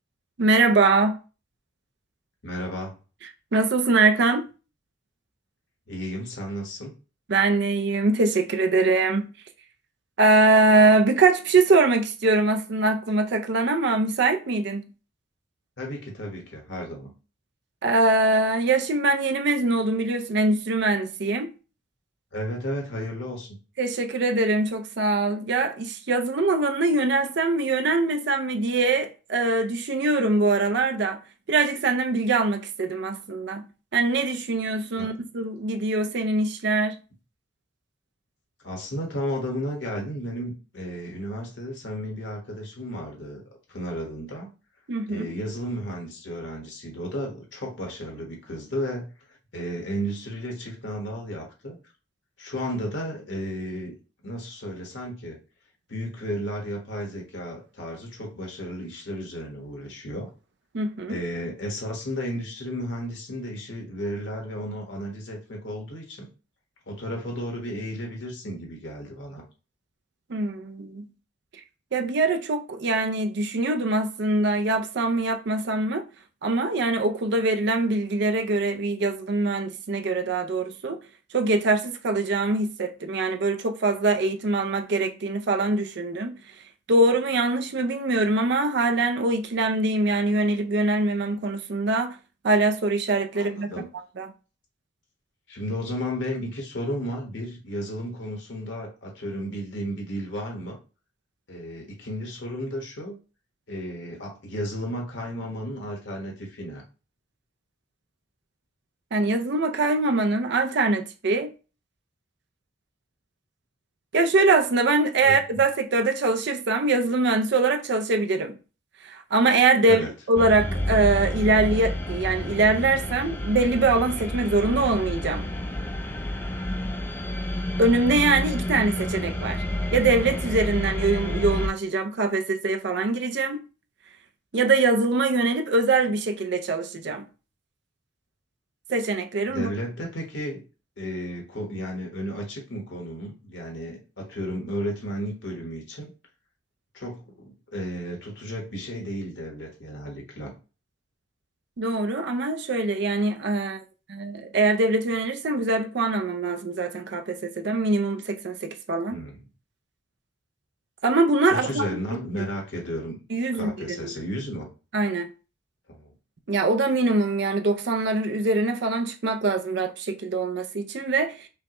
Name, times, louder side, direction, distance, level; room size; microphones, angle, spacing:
voice 1, 0.4-1.2 3.5-4.5 7.3-9.3 10.2-14.9 17.8-21.5 23.8-31.2 31.5-37.0 44.9-45.3 60.7-61.2 70.3-71.1 71.9-76.0 76.4-81.0 81.3-86.4 86.9-92.1 92.4-93.7 94.2-94.3 109.1-111.5 114.1-118.6 119.0-125.5 127.8-129.6 129.9-133.6 134.5-137.3 138.9-139.7 151.8-153.8 154.1-159.2 161.0-161.8 163.3-164.1 164.9-165.3 166.5-171.3, right 3 dB, 60° right, 0.5 m, -23 dB
voice 2, 2.4-3.0 5.9-6.9 15.8-17.1 22.3-23.6 35.0-35.1 38.6-43.4 43.7-44.5 45.1-49.1 49.5-51.8 52.4-53.9 54.2-55.4 55.9-60.3 61.1-66.3 66.9-69.4 93.3-93.9 95.5-100.8 101.5-103.2 103.7-106.8 115.2-115.4 119.8-120.1 139.5-140.6 141.0-146.1 146.9-150.5 159.1-159.4 161.5-163.2 163.5-164.7 165.9-166.1, equal, 65° left, 1.2 m, -33 dB
sound 1, 120.4-131.7, left 1 dB, 10° left, 0.4 m, -30 dB
5.5 x 2.2 x 2.9 m
head